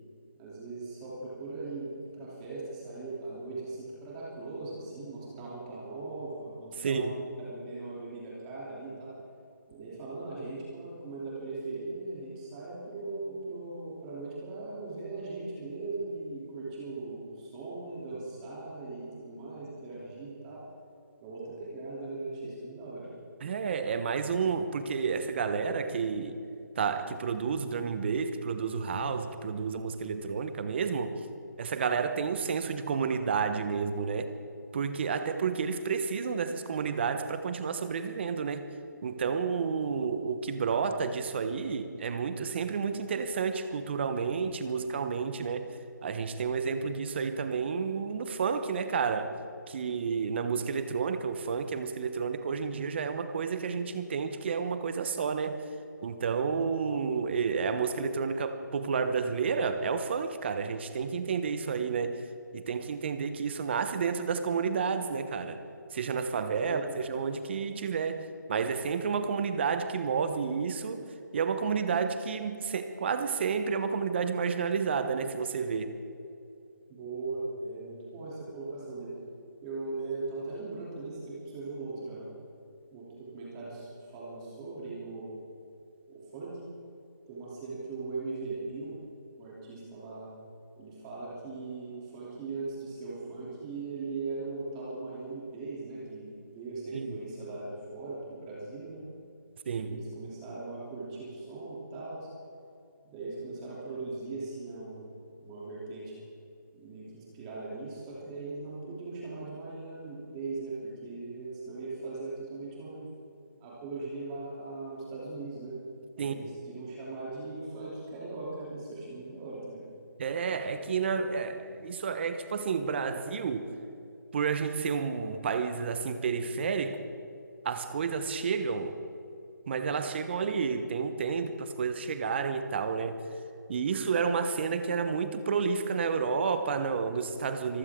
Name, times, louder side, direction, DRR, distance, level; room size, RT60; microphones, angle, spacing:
voice 1, 0.4-7.1 7.4-9.1 9.7-20.6 21.2-23.1 66.4-67.0 76.9-79.1 79.6-82.3 82.9-85.3 86.1-86.6 87.3-89.0 89.4-90.3 90.8-99.0 99.8-102.3 103.0-105.1 105.4-106.2 106.7-113.1 113.6-115.8 116.2-119.8, right 3 dB, 20° right, -6 dB, 3.1 m, -39 dB
voice 2, 6.8-7.1 23.4-26.4 26.8-31.2 31.6-34.3 34.7-38.7 39.0-49.4 49.7-55.6 56.0-62.2 62.5-65.6 65.9-71.0 71.3-76.0 96.9-97.2 99.7-100.0 116.2-116.4 120.2-123.7 124.3-127.0 127.6-129.0 129.7-133.2 133.7-137.8, right 5 dB, 35° right, 9 dB, 1.0 m, -30 dB
24.5 x 14.5 x 3.7 m, 2.6 s
figure-of-eight pair, 160°, 11 cm